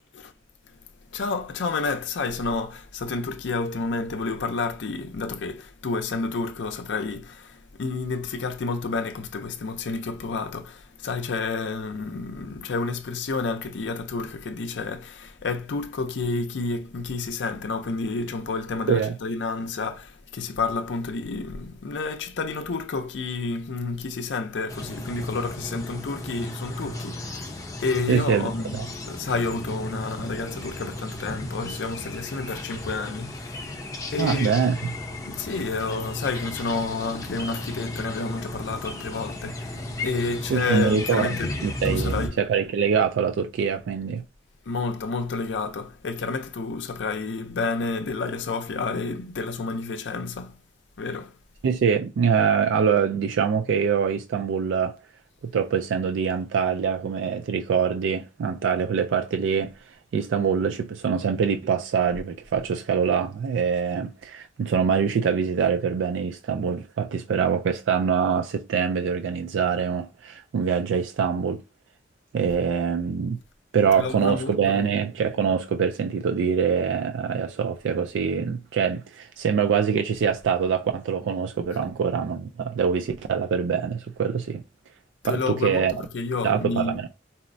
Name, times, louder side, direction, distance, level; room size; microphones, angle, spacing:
voice 1, 1.1-33.8 34.1-34.6 35.3-42.5 44.7-50.6 51.0-51.3 73.9-74.9 81.7-81.9 85.2-87.0, left 4 dB, 70° left, 0.5 m, -30 dB
sound 1, 24.7-42.3, left 1 dB, 20° left, 0.5 m, -34 dB
voice 2, 28.1-28.9 34.2-34.8 40.5-41.4 41.6-44.2 51.6-55.0 55.4-59.7 60.1-71.6 72.3-73.4 73.7-84.6 85.2-85.9 86.4-87.1, right 6 dB, 80° right, 0.3 m, -24 dB
4.1 x 2.0 x 2.5 m
head